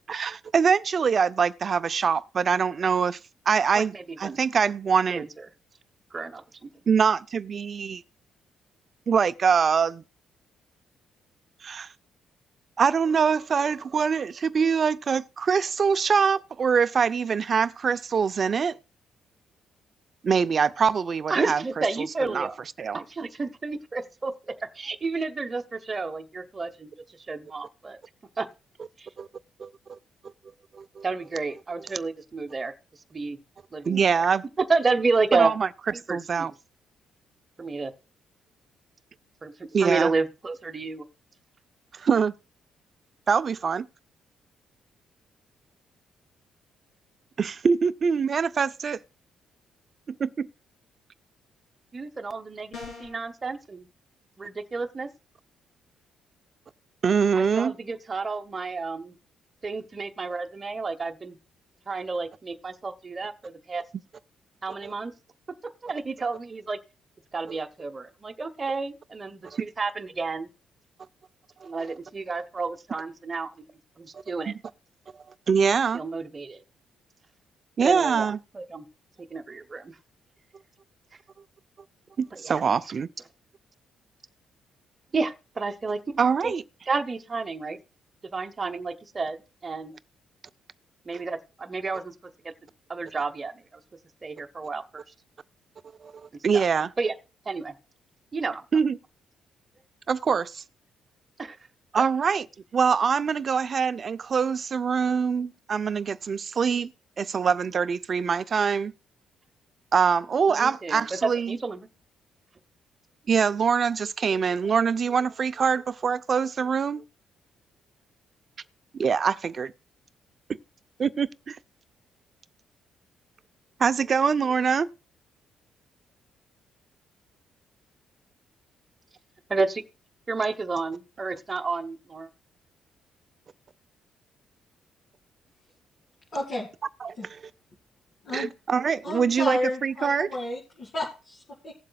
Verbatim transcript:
Eventually, I'd like to have a shop, but I don't know if I. Like I, I think I'd want it growing up or something. Not to be like uh. I don't know if I'd want it to be like a crystal shop or if I'd even have crystals in it. Maybe I probably would have crystals, totally but not for sale. I feel like there's gonna be crystals there, even if they're just for show, like your collection, just to show them off. But that would be great. I would totally just move there, just be living. Yeah, that'd be like put a, all my crystals out for me to for, for yeah. me to live closer to you. That'll be fun. Manifest it. Youth and all the negativity nonsense and ridiculousness. Mm-hmm. I still have to give Todd all my um, things to make my resume. Like, I've been trying to, like, make myself do that for the past how many months? And he tells me, he's like, it's got to be October. I'm like, okay. And then the tooth happened again. And I didn't see you guys for all this time, so now I'm, I'm just doing it. Yeah. I feel motivated. Yeah. But, uh, like I'm taking over your room. But, so yeah. Awesome. Yeah, but I feel like all right, it's got to be timing, right? Divine timing, like you said, and maybe that's maybe I wasn't supposed to get the other job yet. Maybe I was supposed to stay here for a while first. Yeah. But yeah. Anyway, you know. Of course. All right. Well, I'm going to go ahead and close the room. I'm going to get some sleep. It's eleven thirty-three my time. Um, oh, ab- actually, yeah, Lorna just came in. Lorna, do you want a free card before I close the room? Yeah, I figured. How's it going, Lorna? I bet you, your mic is on, or it's not on, Lorna. Okay. I'm, All right. I'm Would you tired. like a free card? Yes.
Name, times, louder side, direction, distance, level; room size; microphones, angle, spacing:
voice 1, 0.1-3.2 3.5-5.3 6.9-8.0 9.1-10.0 11.6-11.9 12.8-18.8 20.2-21.6 22.0-22.1 22.3-22.5 22.8-23.0 29.2-29.3 29.6-30.0 30.7-31.0 33.9-34.4 35.3-35.7 36.1-36.5 39.7-40.1 41.9-42.3 43.3-43.9 47.4-49.0 50.1-50.5 57.0-57.7 64.8-64.9 69.5-69.6 74.5-74.6 75.5-76.0 77.8-78.4 82.2-83.1 86.2-86.6 96.0-96.1 96.4-96.9 98.7-99.0 100.1-100.6 101.9-102.5 102.7-106.9 107.2-108.9 109.9-111.5 113.3-117.0 119.0-119.7 121.0-121.6 123.8-124.9 137.0-137.4 138.3-140.3, right 6 dB, 45° right, 0.5 m, -24 dB
voice 2, 3.7-4.4 5.1-5.3 6.1-6.7 21.3-22.6 22.9-28.0 28.4-28.5 29.0-29.1 31.0-32.7 33.1-33.4 33.7-34.3 34.6-35.5 35.9-36.5 37.6-37.9 39.4-41.1 51.9-53.9 54.4-55.1 57.4-59.2 59.6-61.4 61.9-63.8 64.6-65.1 65.8-66.8 67.3-70.5 71.6-73.6 74.0-74.5 75.9-76.6 77.8-78.8 79.3-80.0 82.3-82.6 85.1-86.5 86.9-87.8 88.3-89.9 91.0-92.1 92.4-92.5 92.9-93.8 94.2-95.0 96.5-96.6 97.0-97.1 97.5-97.7 98.3-98.6 101.4-101.6 102.0-102.1 110.5-111.9 129.5-129.8 130.3-132.3, right 4 dB, 30° right, 0.9 m, -30 dB
sound 1, 52.7-53.3, left 4 dB, 85° left, 5.3 m, -40 dB
voice 3, 136.3-136.7 137.2-137.3 138.2-138.5 139.0-141.7, left 1 dB, 55° left, 2.2 m, -32 dB
18.5 x 7.5 x 2.3 m
cardioid pair, 90°, 0 cm